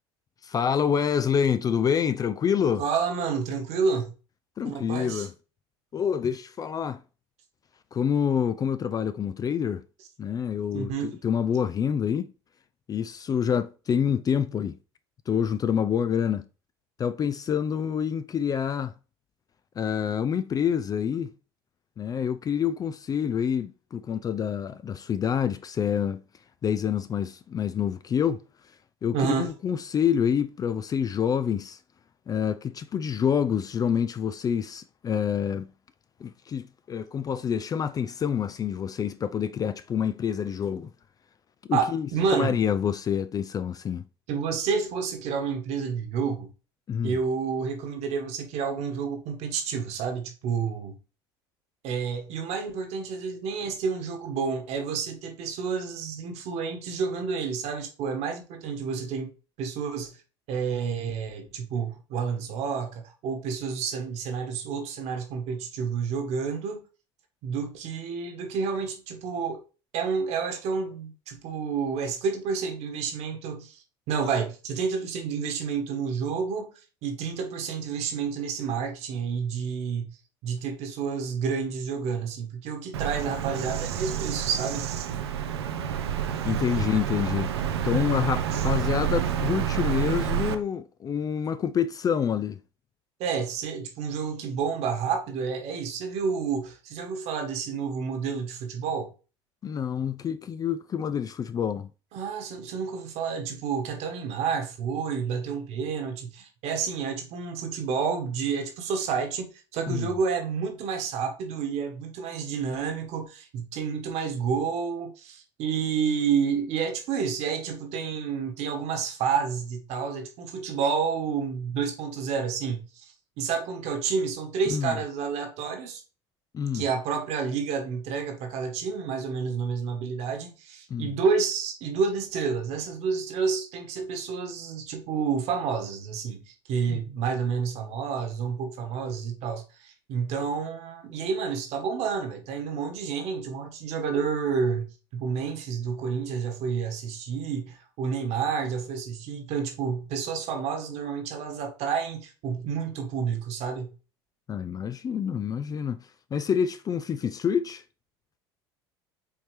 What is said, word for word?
Fala Wesley, tudo bem? Tranquilo? Fala, mano, tranquilo? Tudo na Tranquilo. paz? Ô, deixa eu te falar. Como, como eu trabalho como trader, né? Eu te- Uhum. tenho uma boa renda aí. Isso já tem um tempo aí. Estou juntando uma boa grana. Estava pensando em criar ah, uma empresa aí, né? Eu queria um conselho aí por conta da, da sua idade, que você é dez anos mais, mais novo que eu. Eu queria um Aham. conselho aí para vocês jovens. Eh, que tipo de jogos geralmente vocês, eh, que, eh, como posso dizer, chama a atenção assim de vocês para poder criar tipo uma empresa de jogo? O Ah, que mano, chamaria você a atenção assim? se você fosse criar uma empresa de jogo, Hum, eu recomendaria você criar algum jogo competitivo, sabe? Tipo, é, e o mais importante às vezes nem é ser um jogo bom, é você ter pessoas influentes jogando ele, sabe? Tipo, é mais importante você ter pessoas, é, tipo o Alan Zoca, ou pessoas do cen- de cenários, outros cenários competitivos jogando do que do que realmente, tipo, é um, eu acho que é um, tipo, é cinquenta por cento do investimento, não, vai, setenta por cento do investimento no jogo e trinta por cento do investimento nesse marketing aí de, de ter pessoas grandes jogando, assim, porque o que traz a rapaziada é mesmo isso, sabe? entendi, entendi. Então a rapaziada curte mesmo uma competição ali. É, ser, tipo, um jogo que bomba rápido, é, é isso. Você viu, você já ouviu falar desse novo modelo de futebol? Não, que, que, que modelo de futebol? Ah, você você nunca ouviu falar, tipo, que até o Neymar foi, bateu um pênalti. É assim, é tipo um futebol de, é tipo society, só que o jogo Hum, é muito mais rápido e é muito mais dinâmico, e tem muito mais gol. E, e é tipo isso. E aí, tipo, tem, tem algumas fases e tal. É tipo um futebol dois ponto zero assim. E sabe como que é o time? São três hum, caras aleatórios que hum, a própria liga entrega para cada time, mais ou menos na mesma habilidade, e hum. dois e duas estrelas. Essas duas estrelas têm que ser pessoas tipo famosas, assim, que mais ou menos famosas ou um pouco famosas e tal. Então, e aí, mano, isso tá bombando, velho. Tá indo um monte de gente, um monte de jogador, tipo, o Memphis do Corinthians já foi assistir, o Neymar já foi assistir. Então, tipo, pessoas famosas normalmente elas atraem o, muito público, sabe? Ah, imagino, imagino. Mas seria tipo um Fifa Street?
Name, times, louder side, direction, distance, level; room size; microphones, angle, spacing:
voice 1, 0.4-2.8 4.6-5.3 5.9-7.0 7.9-9.8 10.2-12.3 12.9-14.8 15.3-16.5 17.0-18.9 19.8-21.3 22.0-26.2 26.6-28.4 29.0-31.8 32.3-35.7 36.2-40.9 41.7-44.0 46.9-47.2 86.4-87.5 87.8-92.6 99.6-101.9 109.9-110.1 124.7-125.0 126.5-126.8 130.9-131.1 136.9-137.0 154.5-157.8, left 8 dB, 25° left, 0.4 m, -27 dB
voice 2, 2.8-4.1 4.6-5.3 10.7-11.1 29.1-29.5 41.7-42.6 44.3-46.5 47.0-51.0 51.8-59.3 59.6-60.2 60.5-66.9 67.4-69.6 69.9-80.2 80.4-84.9 93.2-99.1 102.1-126.0 126.7-153.9, right 6 dB, 50° right, 1.5 m, -29 dB
Bird vocalization bird call bird song, 82.9-90.5, right 9 dB, 70° right, 0.6 m, -28 dB
7.1 x 4.3 x 3.2 m
figure-of-eight pair, 70°, 14 cm